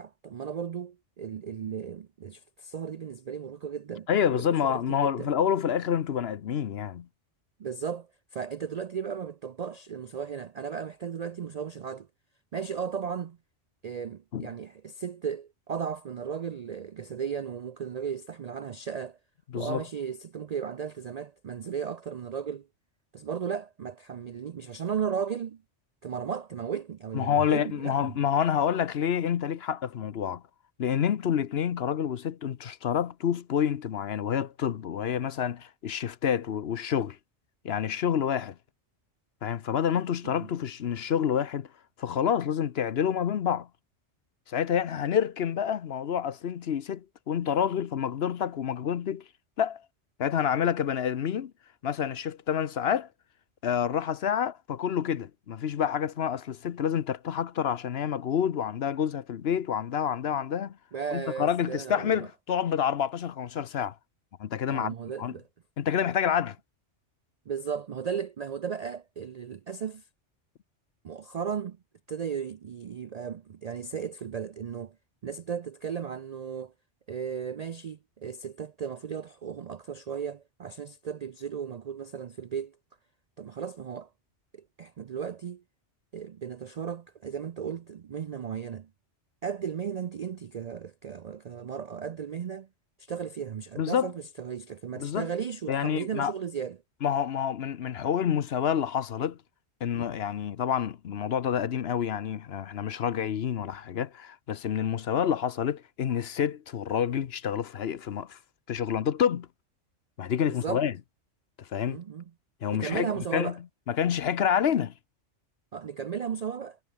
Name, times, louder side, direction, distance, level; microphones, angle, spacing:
voice 1, 0.0-5.3 7.6-12.1 12.5-13.4 13.8-19.2 19.5-22.7 23.1-25.6 26.0-28.2 40.2-40.5 60.9-62.3 64.7-65.5 67.5-70.1 71.0-71.8 72.1-75.0 75.2-76.7 77.1-82.8 83.4-84.1 84.5-85.6 86.1-88.9 89.4-92.7 93.0-96.8 110.5-110.9 111.9-112.3 112.7-113.6 115.7-116.8, right 7 dB, 60° right, 0.4 m, -35 dB
voice 2, 4.1-7.1 14.3-14.5 19.5-19.8 27.1-30.4 30.8-37.2 37.6-38.5 39.4-41.7 42.0-43.7 44.5-49.2 49.6-49.8 50.2-51.5 51.8-53.1 53.6-60.7 61.1-63.9 64.4-65.3 65.8-66.6 93.8-94.1 95.0-95.3 95.7-96.3 97.0-99.4 99.8-108.4 108.7-109.5 110.2-110.9 111.6-112.0 112.6-113.5 113.9-114.9, left 8 dB, 60° left, 1.0 m, -28 dB
omnidirectional pair, 1.2 m